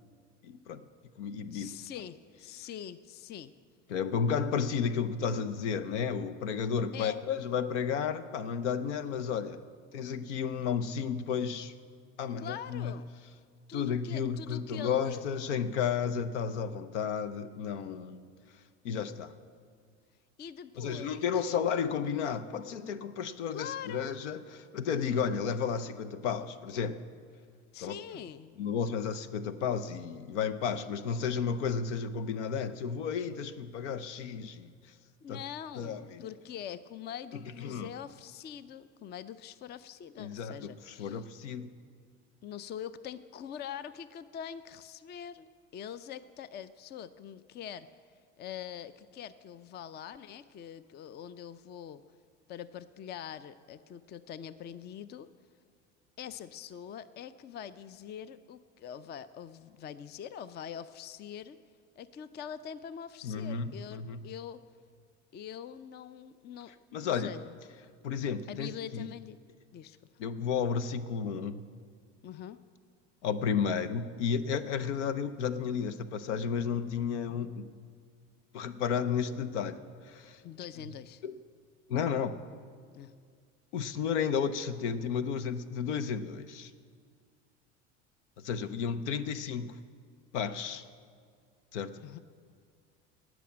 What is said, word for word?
E disse. Sim, sim, sim. É um bocado parecido aquilo que estás a dizer, né? O pregador que vai à igreja vai pregar, pá, não lhe dá dinheiro, mas olha, tens aqui um almocinho depois, amanhã, claro. tudo, tudo aquilo que, tudo que tu que gostas, ele... em casa, estás à vontade, não... e já está. E depois... Ou seja, não ter um salário combinado, pode ser até que o pastor claro. dessa igreja até diga, olha, leva lá cinquenta paus, por exemplo. Então, sim. No bolso vais a cinquenta paus e vai em paz, mas não seja uma coisa que seja combinada antes. Eu vou aí, tens que me pagar X. Tá, não, tá, porque é comei do que vos é oferecido, comei do que vos for oferecido. Exato, ou seja, do que vos for oferecido. Não sou eu que tenho que cobrar o que é que eu tenho que receber. Eles é que a pessoa que me quer, uh, que quer que eu vá lá, né? que, que, onde eu vou para partilhar aquilo que eu tenho aprendido. Essa pessoa é que vai dizer, o que, ou vai, ou vai dizer ou vai oferecer aquilo que ela tem para me oferecer. Uhum, eu, uhum. eu, eu não, não... Mas olha, sei. por exemplo... A Bíblia aqui, também diz... Desculpa. Eu vou ao versículo um, uhum. ao primeiro, e a, a realidade eu já tinha lido esta passagem, mas não tinha um, reparado neste detalhe. Dois em dois. Não, não. O Senhor ainda a outros setenta e mandou de dois em dois. Ou seja, iam trinta e cinco pares. Certo?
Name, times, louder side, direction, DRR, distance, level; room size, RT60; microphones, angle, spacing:
voice 1, 0.4-0.8 1.2-1.7 3.9-9.6 9.9-11.7 12.2-12.9 13.7-18.3 18.8-19.3 20.8-27.0 27.8-28.0 28.6-34.7 35.3-35.4 35.8-36.3 37.6-37.9 40.2-41.7 63.2-64.2 66.9-67.3 68.0-69.1 70.2-71.6 73.2-77.7 78.5-79.8 80.0-80.4 81.2-81.3 81.9-82.4 83.7-86.7 88.4-89.7 90.3-90.8 91.7-91.9, left 7 dB, 75° left, 13 dB, 0.7 m, -32 dB
voice 2, 1.5-3.5 6.9-7.2 12.4-13.1 13.7-15.2 20.4-21.6 23.5-24.1 27.7-28.5 35.2-41.2 42.4-47.9 48.4-52.0 52.5-55.3 56.2-61.6 62.0-64.6 65.3-66.7 67.0-67.5 68.5-69.4 69.7-70.0 72.2-72.6 80.4-81.2 82.9-83.1 92.0-92.2, left 9 dB, 30° left, 15 dB, 0.5 m, -44 dB
18.0 x 6.1 x 7.3 m, 2.1 s
hypercardioid pair, 75°, 36 cm